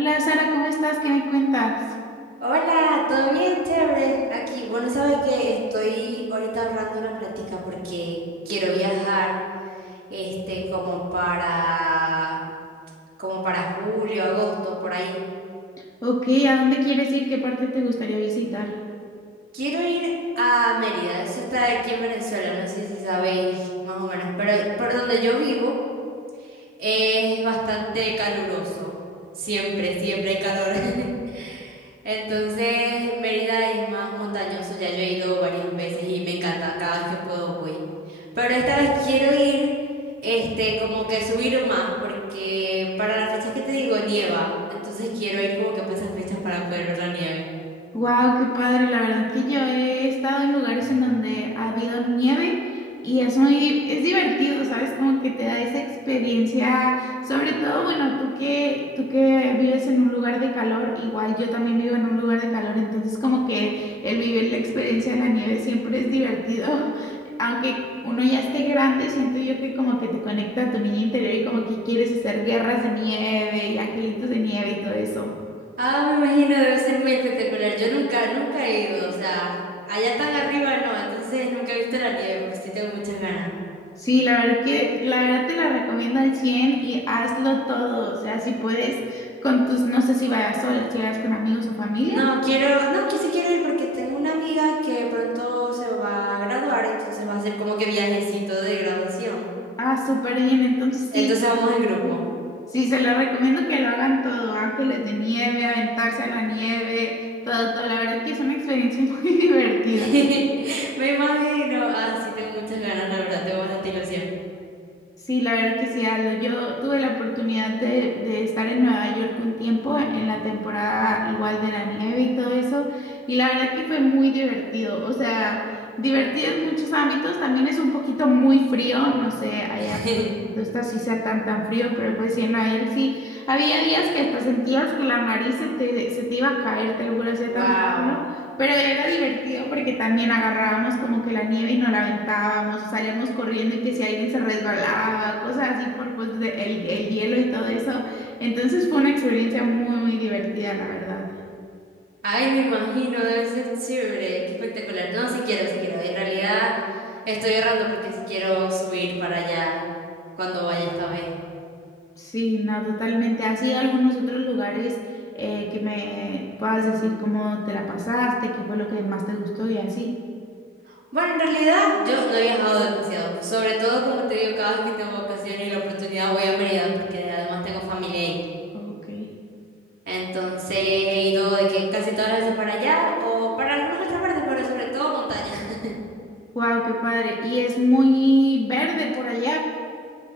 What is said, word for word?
Hola Sara, ¿cómo estás? ¿Qué me cuentas? Hola, ¿todo bien? Chévere. Aquí, bueno, sabe que estoy ahorita ahorrando una plática porque quiero viajar, este, como para, como para julio, agosto, por ahí. Ok, ¿a dónde quieres ir? ¿Qué parte te gustaría visitar? Quiero ir a Mérida, eso está aquí en Venezuela, no sé si sabéis más o menos, pero por donde yo vivo es bastante caluroso. Siempre, siempre hay calor. Entonces, Mérida es más montañoso, ya yo he ido varias veces y me encanta, cada vez que puedo voy. Pero esta vez quiero ir, este, como que subir más, porque para las fechas que te digo nieva, entonces quiero ir como que para esas fechas para poder ver la nieve. Wow, qué padre. La verdad que yo he estado en lugares en donde ha habido nieve y es muy, es divertido, ¿sabes? Como que te da esa experiencia, sobre todo, bueno, tú que, tú que vives en un lugar de calor, igual yo también vivo en un lugar de calor, entonces como que el vivir la experiencia de la nieve siempre es divertido. Aunque uno ya esté grande, siento yo que como que te conecta a tu niño interior y como que quieres hacer guerras de nieve y angelitos de nieve y todo eso. Ah, me imagino, debe ser muy espectacular. Yo nunca, nunca he ido, o sea, allá tan arriba no, entonces nunca he visto la nieve, pero sí tengo muchas ganas. Sí, la verdad que la verdad te la recomiendo al cien y hazlo todo, o sea, si puedes con tus, no sé si vayas sola, si vayas con amigos o familia. No, quiero, no, que sí quiero ir porque tengo una amiga que pronto se va a graduar, entonces va a hacer como que viajecito de graduación. Ah, súper bien, entonces Entonces sí, vamos en grupo. sí, se lo recomiendo que lo hagan todo, ángeles de nieve, aventarse a la nieve, todo, todo, la verdad que es una experiencia muy divertida. Me imagino. Ah, sí, tengo muchas ganas, la verdad, tengo bastante ilusión. Sí, la verdad que sí, Aldo. Yo tuve la oportunidad de, de estar en Nueva York un tiempo en la temporada igual de la nieve y todo eso, y la verdad que fue muy divertido. O sea, divertido en muchos ámbitos, también es un poquito muy frío, no sé, allá tú, tú estás sí sea tan tan frío, pero pues sí, en Nueva York sí. Había días que hasta sentías que la nariz se te, se te iba a caer, te lo juro, hacía tanto Wow. frío. Pero era divertido porque también agarrábamos como que la nieve y nos la aventábamos, salíamos corriendo y que si alguien se resbalaba, cosas así por pues, de- el, el hielo y todo eso. Entonces fue una experiencia muy, muy divertida, la verdad. Ay, me imagino, debe ser chévere, qué espectacular. No, sí quiero, sí quiero. En realidad estoy ahorrando porque sí quiero subir para allá cuando vaya esta vez. Sí, no, totalmente. ¿Has ido a algunos otros lugares eh, que me puedas decir cómo te la pasaste, qué fue lo que más te gustó y así? Bueno, en realidad yo no he viajado demasiado. Sobre todo, como te digo, cada vez que tengo vacaciones y la oportunidad voy a Mérida porque además tengo familia ahí. Ok. Entonces he ido de que casi todas las veces para allá o para algunas otras partes, pero sobre todo montaña. Wow, qué padre. Y es muy verde por allá.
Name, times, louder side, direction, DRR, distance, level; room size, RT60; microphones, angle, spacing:
voice 1, 0.0-1.8 16.0-18.8 47.9-75.4 84.0-92.2 99.8-101.3 102.1-102.2 102.7-110.1 115.3-130.0 130.6-137.7 138.0-138.2 138.6-151.3 162.2-164.9 165.3-170.1 178.7-179.3 186.5-189.6, left 1 dB, 20° left, -1 dB, 1.6 m, -23 dB
voice 2, 2.4-8.2 8.4-9.4 10.1-12.4 13.2-15.2 19.5-25.7 26.8-28.9 29.4-37.8 38.1-39.7 40.2-47.5 75.8-79.6 79.9-83.5 92.0-99.5 101.1-102.2 109.9-114.3 129.8-130.3 137.5-138.2 152.2-159.8 160.4-161.3 171.1-178.4 180.0-185.9, right 1 dB, 55° right, -4 dB, 3.3 m, -24 dB
26.5 x 10.0 x 3.8 m, 2.3 s
head